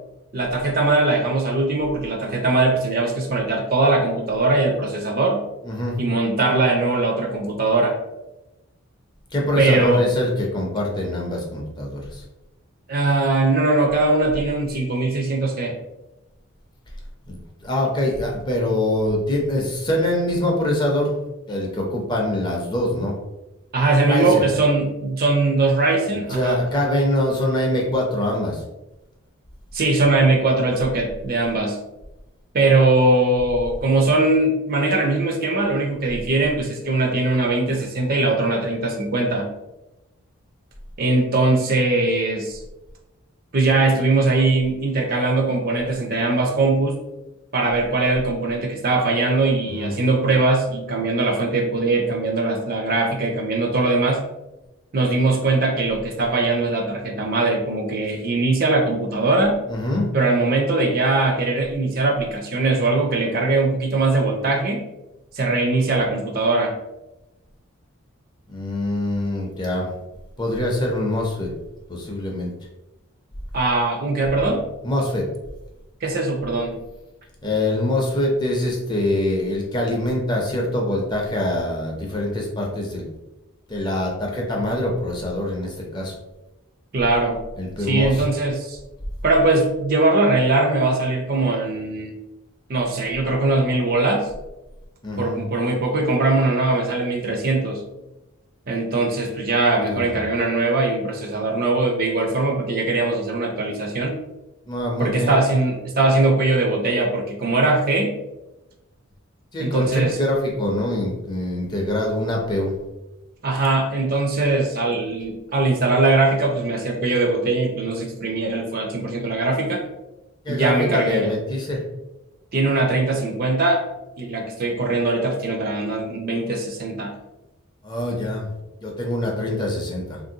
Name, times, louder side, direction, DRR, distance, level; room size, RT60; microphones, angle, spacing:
voice 1, 0.3-5.4 6.0-8.0 9.6-10.1 12.9-15.7 23.7-26.6 29.7-31.8 32.5-39.5 41.0-42.6 43.5-47.0 47.5-54.2 54.9-59.6 60.1-64.8 65.3-66.7 73.5-74.7 76.0-76.8 86.9-87.4 87.8-88.8 89.2-92.1 92.7-94.3 95.2-97.8 98.7-104.2 105.0-108.1 109.6-110.2 113.4-119.8 120.5-121.3 122.5-123.8 124.2-127.1, right 2 dB, 40° right, 2 dB, 0.4 m, -21 dB
voice 2, 5.7-6.0 9.3-12.2 17.3-23.1 24.0-24.5 26.1-28.6 49.7-49.9 59.7-60.1 68.5-69.9 70.4-71.5 71.9-72.5 74.8-75.3 77.4-83.1 83.7-86.2 87.6-88.2 95.0-95.4 99.8-100.1 104.7-105.3 109.5-112.7 120.4-121.8 127.8-128.5 128.8-130.2, left 1 dB, 20° left, -1 dB, 0.4 m, -24 dB
3.1 x 2.5 x 2.7 m, 1.0 s
head